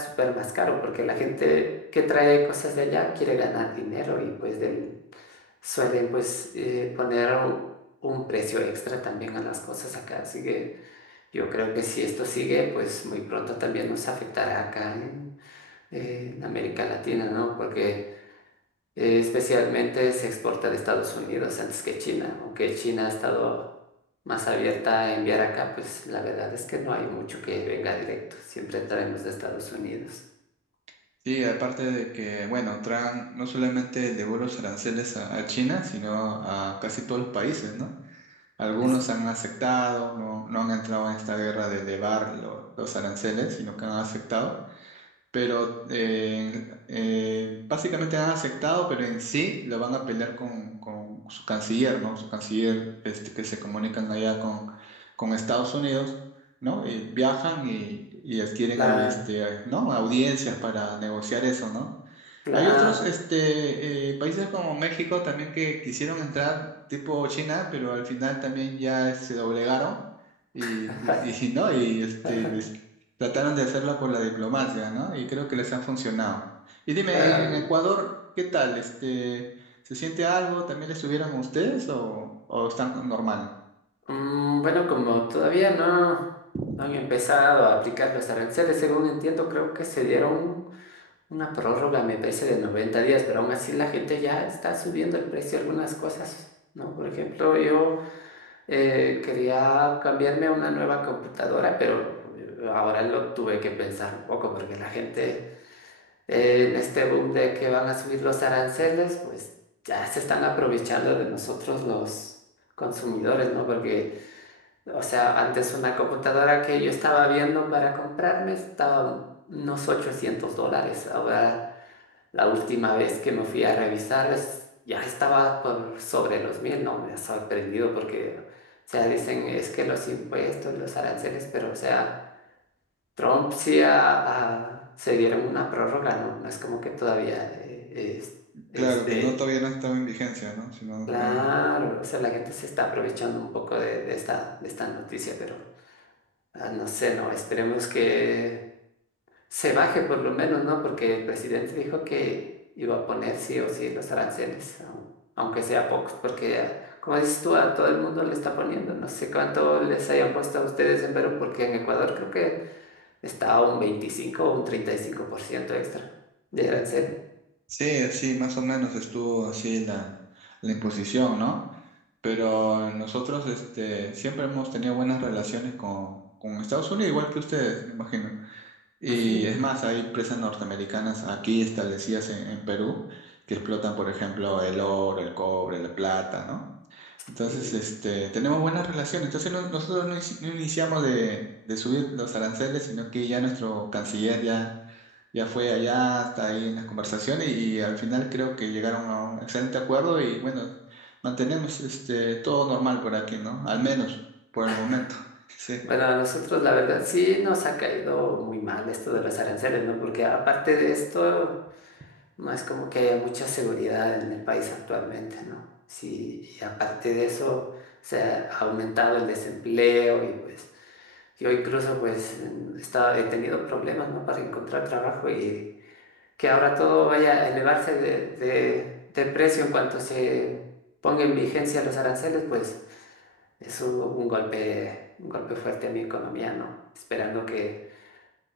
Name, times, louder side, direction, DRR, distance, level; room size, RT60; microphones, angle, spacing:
voice 1, 0.0-4.9 5.2-5.3 5.6-7.6 8.0-10.6 10.9-11.0 11.3-18.0 19.0-23.7 24.3-30.2 58.8-59.2 62.5-62.9 70.6-71.2 72.2-72.5 77.1-77.7 84.1-86.2 86.7-91.0 91.3-96.4 96.8-105.4 105.8-105.9 106.3-109.4 109.9-112.3 112.8-114.4 114.9-119.2 119.5-121.6 122.3-124.4 124.9-128.4 128.9-132.1 133.2-138.3 138.7-139.3 141.1-145.6 146.5-148.6 149.5-152.4 152.8-155.0 155.4-162.5 163.2-166.1 166.5-167.1 179.1-179.4 187.5-187.7 204.7-204.8 205.6-211.5 212.4-215.6 215.9-217.6 218.1-220.6 221.0-221.1 221.4-225.6 226.4-228.9 229.1-230.6 231.0-233.0 233.6-236.7 237.1-237.7, left 2 dB, 50° left, 4 dB, 0.5 m, -25 dB
voice 2, 31.3-38.2 38.6-45.1 45.3-46.6 46.9-56.1 56.6-70.0 70.5-72.7 73.2-78.1 78.4-79.4 79.9-83.5 86.5-86.8 138.8-141.5 167.7-171.6 172.2-178.7 179.0-186.6 186.9-195.1 195.3-204.2 204.5-205.2 205.5-205.8, right 3 dB, 35° right, 5 dB, 0.3 m, -28 dB
4.8 x 2.6 x 2.4 m, 0.79 s
head